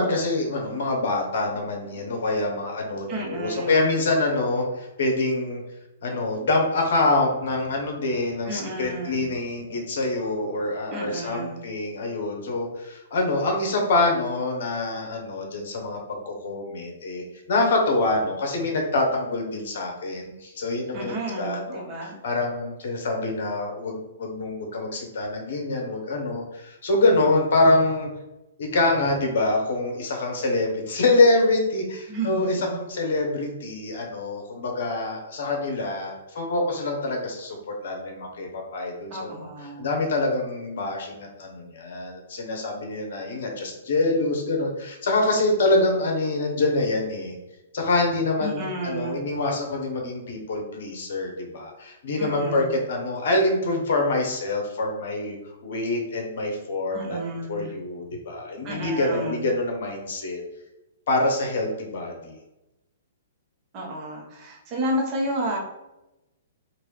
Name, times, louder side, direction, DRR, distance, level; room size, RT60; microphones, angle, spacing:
voice 1, 0.0-5.6 6.0-28.1 28.6-37.6 37.8-39.5 39.8-47.3 47.7-55.4 55.6-57.2 57.5-60.4 61.1-62.3, left 2 dB, 60° left, 2 dB, 1.0 m, -25 dB
voice 2, 3.1-3.9 8.5-9.3 10.9-11.6 20.9-22.1 32.1-32.8 39.1-39.9 48.4-49.2 52.2-52.8 56.9-57.7 58.6-59.4 63.7-65.6, right 1 dB, 30° right, -2 dB, 1.0 m, -31 dB
3.0 x 2.6 x 3.2 m, 0.96 s
hypercardioid pair, 120°, 0 cm